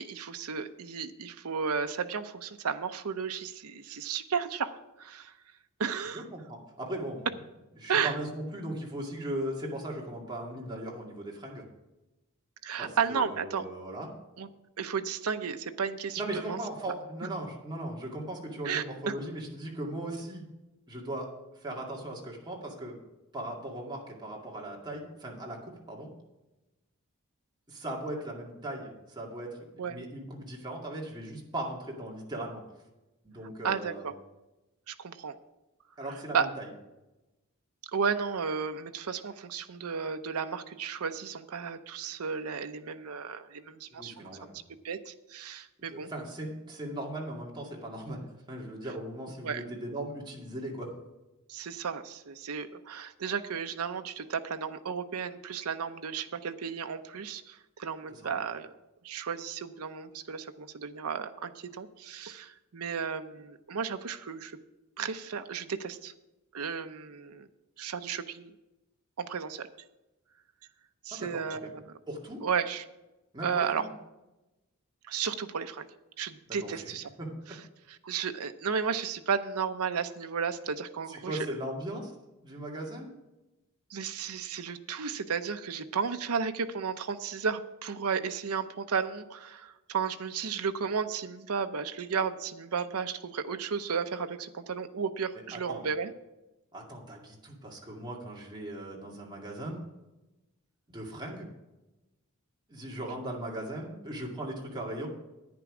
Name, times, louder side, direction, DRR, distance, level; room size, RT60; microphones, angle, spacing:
voice 1, 0.0-5.3 5.8-6.2 7.9-8.1 12.6-13.7 14.4-14.5 14.8-16.6 18.6-19.1 29.8-30.0 33.6-34.1 34.9-35.3 36.3-36.5 37.9-44.3 44.8-46.1 49.4-49.6 51.5-58.7 59.0-64.6 65.0-66.1 66.5-67.5 67.8-68.5 69.2-69.7 71.0-71.7 72.4-72.8 73.4-73.8 75.1-75.9 76.2-77.1 78.0-81.4 83.9-96.1, right 6 dB, 80° right, 8 dB, 0.7 m, -33 dB
voice 2, 6.1-7.3 7.8-11.6 12.8-14.1 16.2-20.4 20.9-21.3 21.6-23.0 23.3-26.1 27.7-32.6 33.2-34.1 36.0-36.7 44.0-44.5 45.9-50.9 58.1-58.3 71.1-71.3 72.1-72.4 73.3-73.9 76.5-76.9 77.2-77.3 81.1-82.1 82.4-83.1 95.5-95.9 96.7-99.8 100.9-101.5 102.7-105.1, right 1 dB, 20° right, -2 dB, 2.2 m, -38 dB
10.5 x 9.5 x 4.9 m, 1.0 s
head